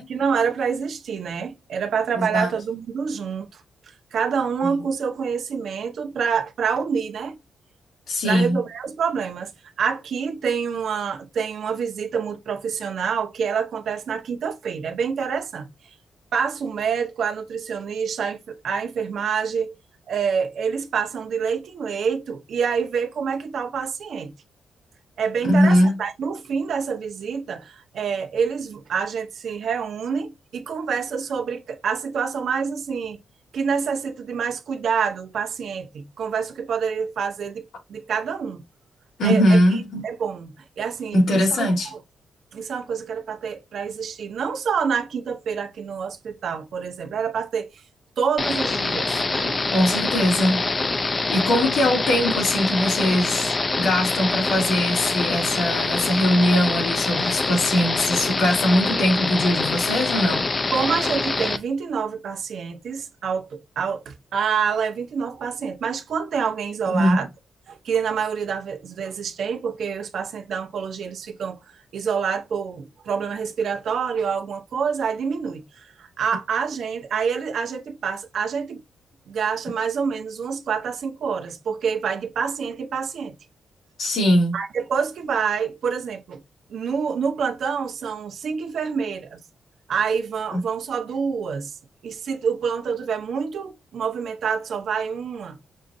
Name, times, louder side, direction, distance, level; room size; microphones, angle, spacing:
voice 1, 0.0-7.4 8.2-9.5 9.8-15.7 16.3-19.8 20.1-24.3 25.2-33.2 33.5-38.6 39.2-42.0 42.5-47.8 48.2-49.6 60.7-67.3 67.7-78.8 79.3-83.3 84.5-86.4 86.7-89.4 89.9-91.8 92.0-95.6, right 6 dB, 60° right, 0.7 m, -27 dB
voice 2, 2.2-2.5 8.1-8.6 25.5-26.0 39.2-40.0 41.1-41.9 49.7-50.7 51.3-60.4 66.9-67.2 84.0-84.6 90.5-90.6, left 1 dB, 80° left, 2.0 m, -21 dB
sound 1, 48.4-61.6, left 3 dB, 20° left, 0.4 m, -25 dB
6.3 x 2.5 x 2.6 m
wide cardioid pair, 175°, 0 cm